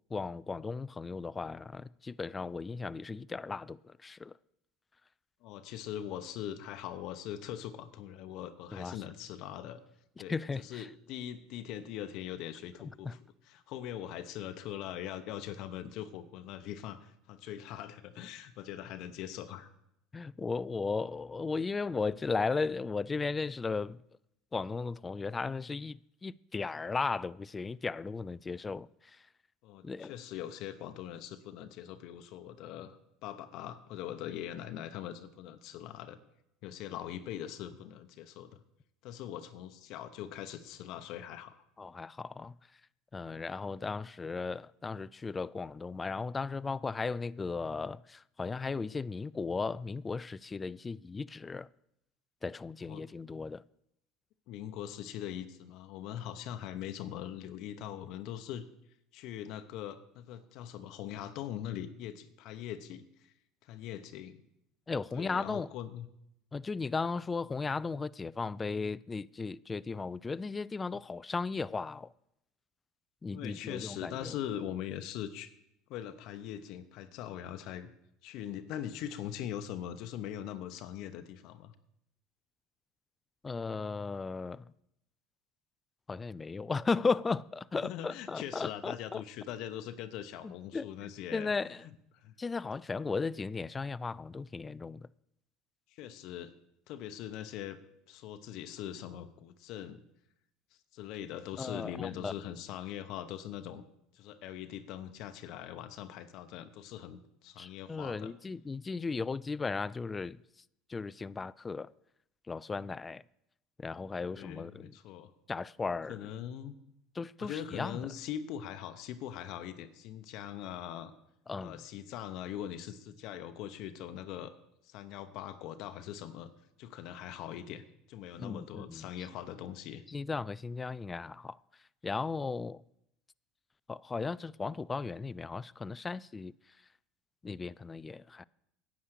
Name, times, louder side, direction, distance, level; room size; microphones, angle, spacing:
voice 1, 0.1-4.3 8.7-9.0 10.3-10.9 13.0-13.1 20.1-24.0 24.5-28.9 29.8-30.1 41.8-42.5 43.1-51.7 52.4-53.6 64.9-65.7 66.5-72.1 73.2-74.3 83.4-84.6 86.1-89.2 90.4-91.8 92.4-95.1 101.6-102.3 107.6-110.4 110.9-111.9 112.5-113.2 113.8-114.9 115.5-116.2 117.2-118.0 121.5-121.8 128.4-129.0 130.1-131.6 132.0-132.8 133.9-136.5 137.4-138.4, left 4 dB, 20° left, 0.3 m, -36 dB
voice 2, 5.4-9.8 10.2-19.7 29.6-36.2 36.6-38.6 39.0-41.5 52.8-53.0 54.5-58.6 59.1-63.3 63.6-64.4 65.1-66.1 73.3-75.5 75.9-77.9 78.2-81.7 87.8-91.9 92.2-92.3 95.9-96.5 96.9-97.8 98.1-100.0 100.9-103.8 104.1-108.3 114.2-115.3 116.1-116.8 117.4-121.1 121.6-124.5 124.8-126.5 126.8-130.0, left 11 dB, 65° left, 0.8 m, -42 dB
9.8 x 8.4 x 6.6 m
hypercardioid pair, 90°, 0 cm